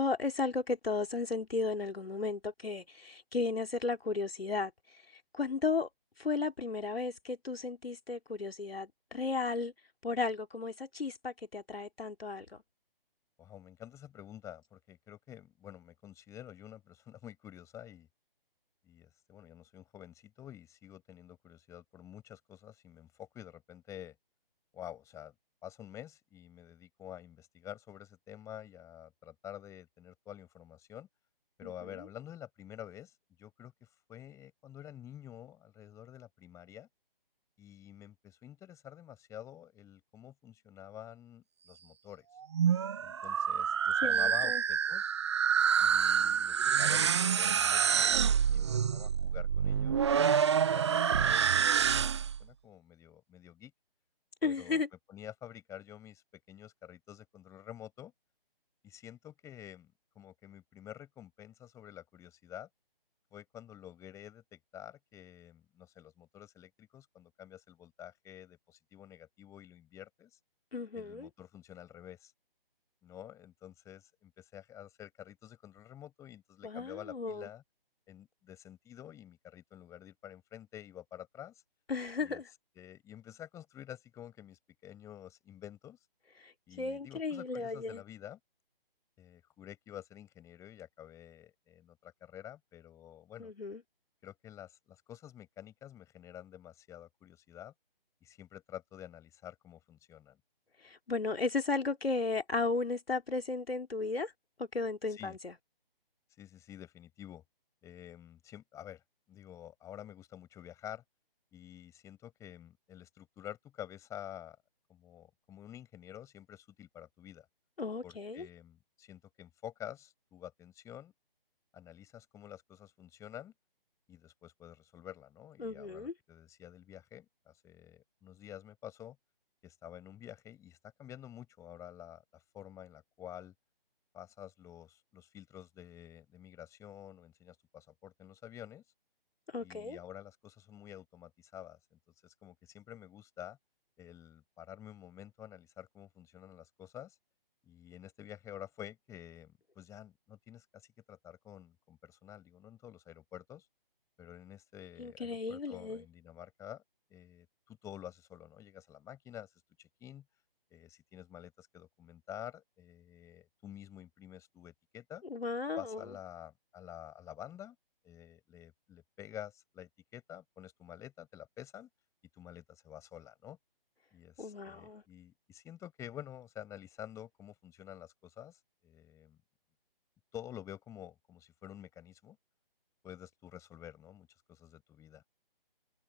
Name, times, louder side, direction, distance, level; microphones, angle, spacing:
voice 1, 0.0-4.7 5.3-5.9 6.2-9.7 10.0-12.5 31.6-31.7 44.0-44.6 54.4-54.9 70.7-71.3 76.6-77.5 81.9-82.5 86.4-86.5 86.8-88.0 93.4-93.8 100.8-104.3 104.6-105.5 117.8-118.5 125.6-126.1 139.5-140.0 155.0-156.0 165.3-166.0 174.4-175.0, left 4 dB, 90° left, 2.7 m, -34 dB
voice 2, 13.4-18.1 18.8-24.2 24.7-25.3 25.6-31.1 31.6-36.9 37.6-42.3 43.0-45.1 45.8-53.7 54.4-54.8 55.1-58.1 58.8-62.7 63.3-70.4 70.9-72.3 73.0-77.6 78.1-81.6 82.2-82.4 82.8-86.0 86.7-88.4 89.2-93.5 94.2-97.7 98.2-100.4 105.1-105.4 106.4-107.4 107.8-109.0 109.3-111.0 111.5-114.6 114.9-117.5 118.0-121.1 121.7-123.5 124.1-129.2 129.6-133.5 134.1-138.8 139.6-143.6 144.0-147.2 147.6-153.7 154.2-156.8 157.1-159.5 159.8-160.2 160.7-165.2 165.8-167.8 168.0-171.9 172.4-173.6 174.1-179.4 180.3-182.4 183.0-185.2, left 11 dB, 10° left, 7.6 m, -50 dB
sound 1, 42.4-52.4, right 7 dB, 30° right, 0.7 m, -27 dB
hypercardioid pair, 160°, 29 cm